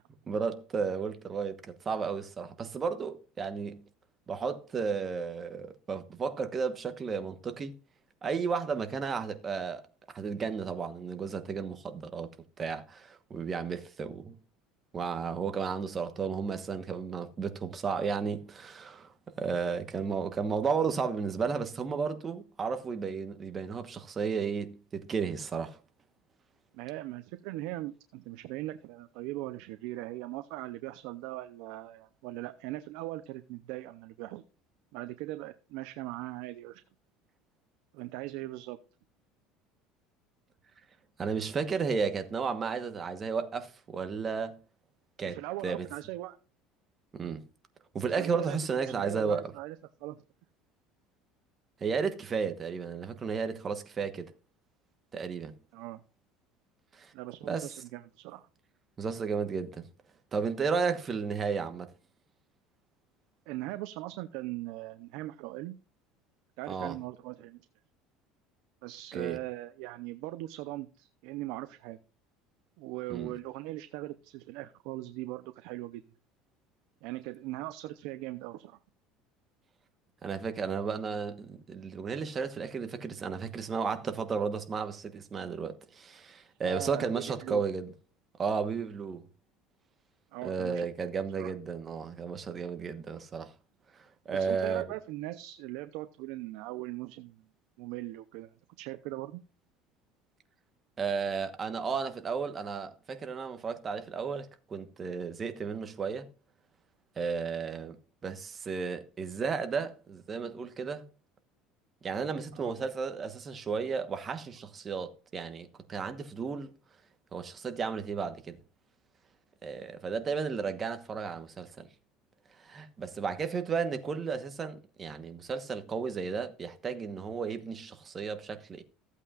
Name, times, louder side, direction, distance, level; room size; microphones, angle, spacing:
voice 1, 0.3-3.8 4.3-7.8 8.2-9.8 10.1-12.3 12.6-14.4 14.9-25.8 41.2-44.6 45.2-45.4 45.6-45.9 47.1-47.4 47.9-49.4 51.8-54.3 55.1-55.5 56.9-57.1 57.4-57.7 59.0-59.9 60.3-61.9 66.7-67.0 69.1-69.4 73.1-73.3 80.2-87.9 88.4-89.3 90.4-93.5 94.2-94.8 101.0-106.3 107.2-108.0 108.2-111.0 112.0-116.7 117.3-118.6 119.6-121.9 122.6-128.8, right 5 dB, 25° right, 1.1 m, -33 dB
voice 2, 26.7-34.4 34.9-36.8 37.9-38.8 45.2-46.4 48.2-49.8 50.0-50.2 55.7-56.0 57.1-58.5 63.5-65.8 66.6-67.6 68.8-72.0 72.8-76.0 77.0-78.8 86.6-87.6 90.3-90.9 91.4-91.5 94.3-97.4 97.8-98.5 98.8-99.4 112.5-112.7, right 17 dB, 70° right, 0.6 m, -40 dB
15.0 x 8.3 x 2.5 m
cardioid pair, 135°, 0 cm